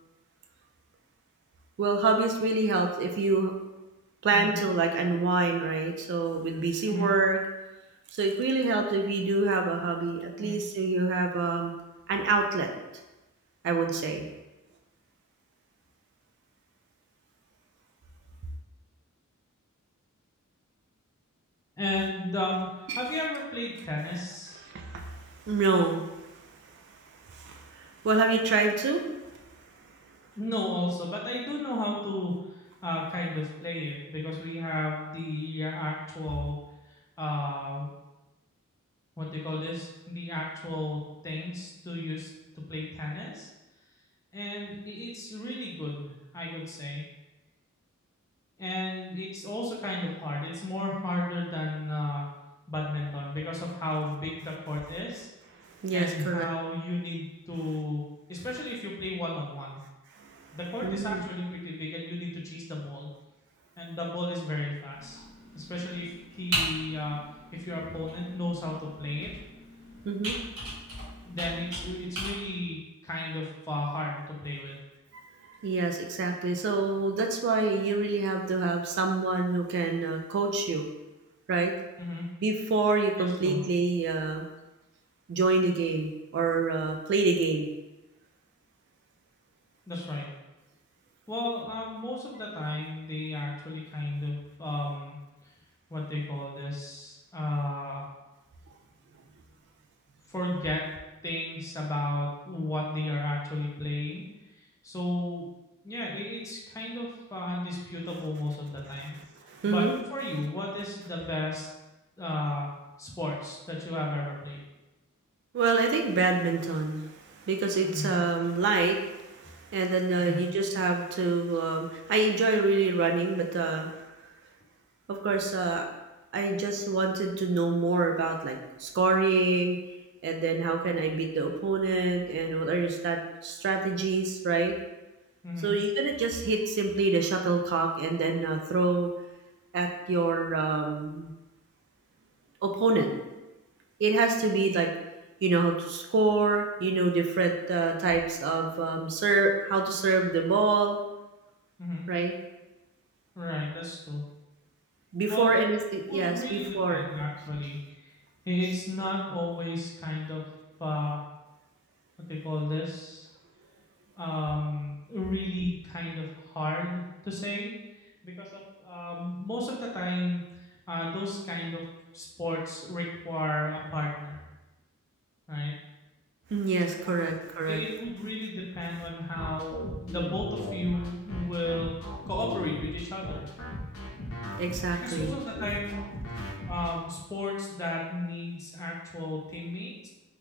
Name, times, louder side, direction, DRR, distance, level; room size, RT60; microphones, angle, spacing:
voice 1, 1.8-3.5 4.2-7.4 8.1-11.7 12.1-12.7 13.6-14.2 22.9-23.0 24.6-25.2 25.4-26.3 27.3-29.0 55.8-56.4 60.2-60.3 60.8-61.2 70.1-70.4 75.6-80.9 81.5-81.7 82.4-84.5 85.3-87.7 109.5-109.9 115.5-119.0 119.4-123.9 125.1-125.8 126.3-129.8 130.2-134.7 135.6-139.1 139.7-141.3 142.6-143.1 144.0-144.9 145.4-151.0 152.1-152.3 155.1-157.1 176.5-177.8 184.6-185.3, right 3 dB, 55° right, 4 dB, 0.3 m, -27 dB
voice 2, 21.8-24.6 30.4-36.6 36.9-37.9 39.2-42.3 42.5-43.5 44.3-47.0 48.6-52.2 52.7-55.3 55.9-58.0 58.3-59.8 60.5-63.1 63.8-65.2 65.5-67.2 67.5-69.3 71.2-74.8 82.0-82.3 83.4-83.6 89.9-90.3 91.3-95.2 95.9-98.1 100.3-100.9 101.2-104.3 104.8-105.4 105.8-109.2 109.7-109.8 110.1-111.7 112.2-112.7 113.0-114.6 117.8-118.2 120.2-120.4 135.4-135.7 151.8-152.0 153.4-154.2 155.3-155.5 156.1-158.2 158.5-160.4 160.8-161.2 162.3-163.3 164.2-167.7 168.2-171.8 172.1-174.4 175.5-175.7 176.9-177.3 177.7-183.4 184.9-186.1 186.7-190.1, left 1 dB, 15° left, -3 dB, 0.5 m, -34 dB
Computer keyboard, 64.9-72.3, right 1 dB, 70° right, 1.5 m, -38 dB
sound 1, 179.4-186.9, left 1 dB, 70° left, 0.8 m, -37 dB
3.5 x 2.3 x 3.0 m, 1.0 s
head